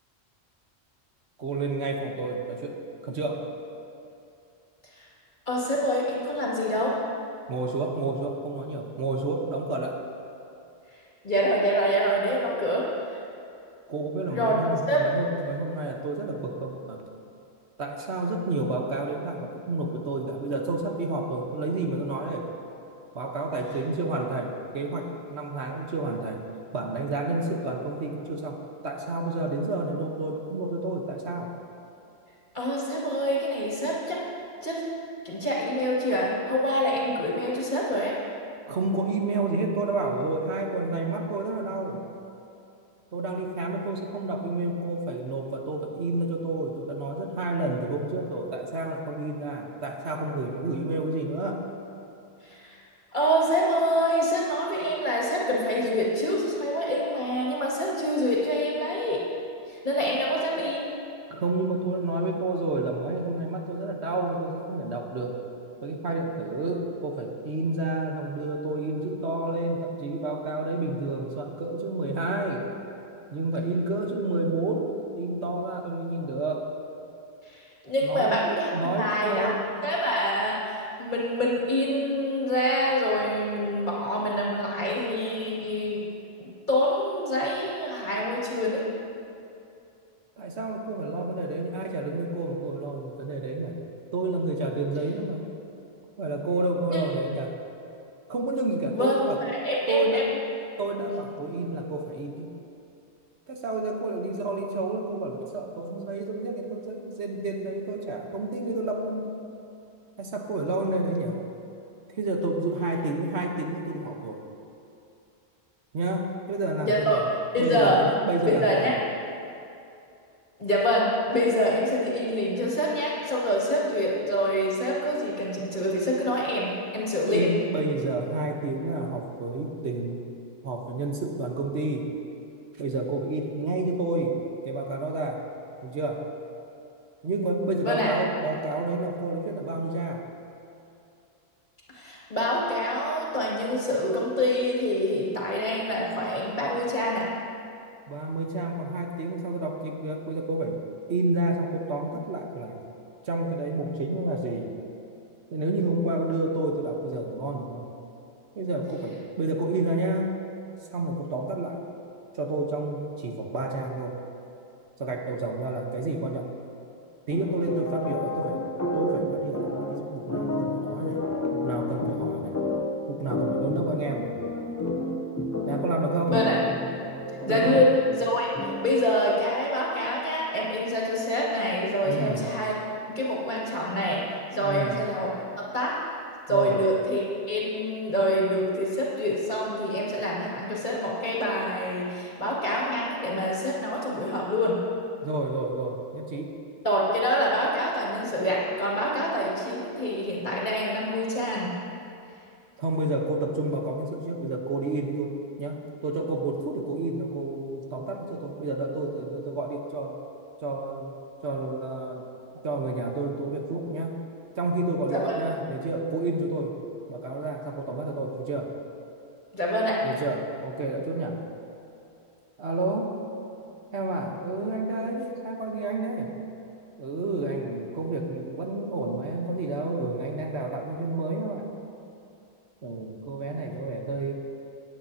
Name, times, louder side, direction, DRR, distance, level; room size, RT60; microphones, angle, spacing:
voice 1, 1.4-3.5 7.5-10.0 13.9-17.0 17.8-22.5 23.1-26.4 26.7-28.6 28.8-31.5 38.7-42.0 43.1-51.7 61.3-65.4 65.8-72.7 73.3-76.7 78.0-78.4 78.7-79.6 90.4-93.8 94.1-95.4 96.2-97.5 98.3-99.4 99.9-100.3 100.8-102.5 103.5-109.4 110.2-111.4 112.2-114.4 115.9-117.2 117.6-118.9 127.3-130.2 130.6-132.1 132.8-135.4 135.8-136.3 137.2-140.2 148.1-150.8 151.1-152.8 153.3-154.7 155.5-157.9 158.6-160.4 160.9-161.8 162.4-164.2 165.0-166.5 167.3-168.7 168.9-172.6 173.1-174.4 175.7-176.4 177.5-177.8 182.0-182.5 184.6-185.0 186.5-186.8 195.2-196.5 202.8-210.2 210.6-211.1 211.4-212.2 212.6-214.2 214.6-216.8 217.1-218.7 220.0-221.4 222.6-223.2 223.9-226.3 227.0-231.7 232.8-234.3, right 2 dB, 75° right, 2 dB, 1.3 m, -30 dB
voice 2, 5.5-7.0 10.9-13.2 14.3-14.6 14.9-15.1 32.5-34.2 34.6-34.8 35.2-38.1 52.4-52.8 53.1-59.2 59.7-60.9 77.4-79.5 79.8-86.0 86.4-88.8 96.9-97.0 98.9-100.2 116.8-117.2 117.5-118.0 118.4-118.9 120.6-127.5 137.8-138.1 141.9-147.3 176.3-176.6 177.4-182.8 183.1-185.3 185.7-185.9 186.5-194.8 196.8-201.7 215.1-215.4 219.5-220.0, equal, 45° left, -6 dB, 2.3 m, -26 dB
sound 1, 167.3-179.1, left 2 dB, 20° left, 0.5 m, -31 dB
19.0 x 8.9 x 2.8 m, 2.6 s
omnidirectional pair, 1.2 m